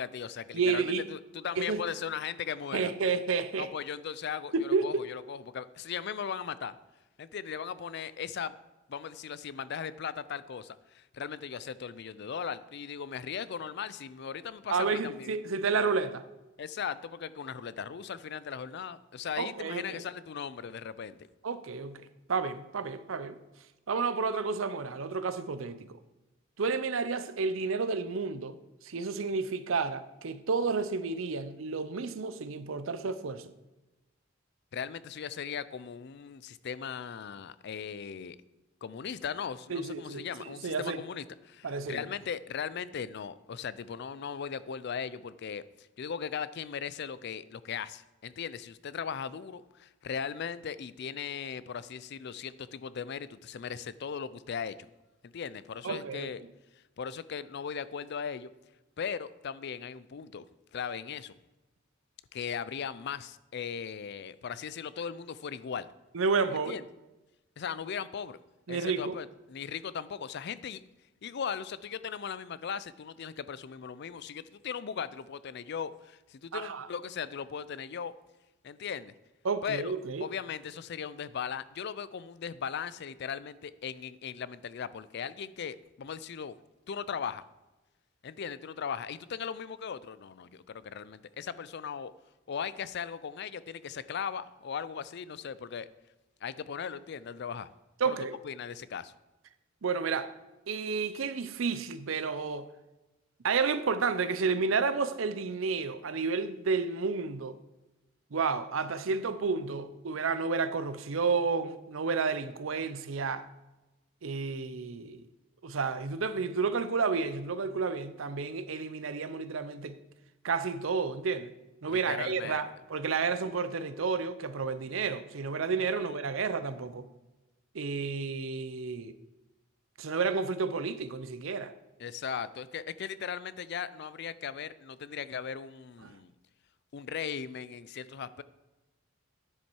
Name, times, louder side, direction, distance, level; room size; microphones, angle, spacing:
voice 1, 0.0-2.9 3.6-6.8 7.2-8.6 8.9-15.3 16.6-21.2 34.7-38.4 38.8-54.7 55.2-56.4 57.0-58.5 59.0-60.4 60.7-61.3 62.3-65.9 66.5-66.8 67.6-68.4 68.7-70.8 71.2-78.1 78.6-79.1 79.6-79.9 80.2-86.5 86.9-87.4 88.2-92.1 92.5-95.9 96.4-97.7 98.0-98.2 98.4-99.1 121.9-122.7 125.8-126.1 132.0-136.3 136.9-138.4, left 7 dB, 55° left, 0.4 m, -38 dB
voice 2, 0.5-1.1 1.6-1.8 2.7-3.7 4.5-5.0 14.7-16.2 19.4-20.0 21.4-22.0 22.3-23.4 23.9-25.9 26.6-28.5 28.8-33.4 39.7-41.0 41.6-42.0 55.8-56.3 66.1-66.8 68.7-69.2 76.5-76.9 79.4-80.3 98.0-98.4 99.8-100.3 100.7-102.7 103.4-107.6 108.3-113.5 114.2-115.2 115.6-120.0 120.4-121.5 121.8-127.1 127.7-129.1 130.0-131.7 136.0-136.1, right 4 dB, 80° right, 0.6 m, -31 dB
10.0 x 7.3 x 4.6 m
head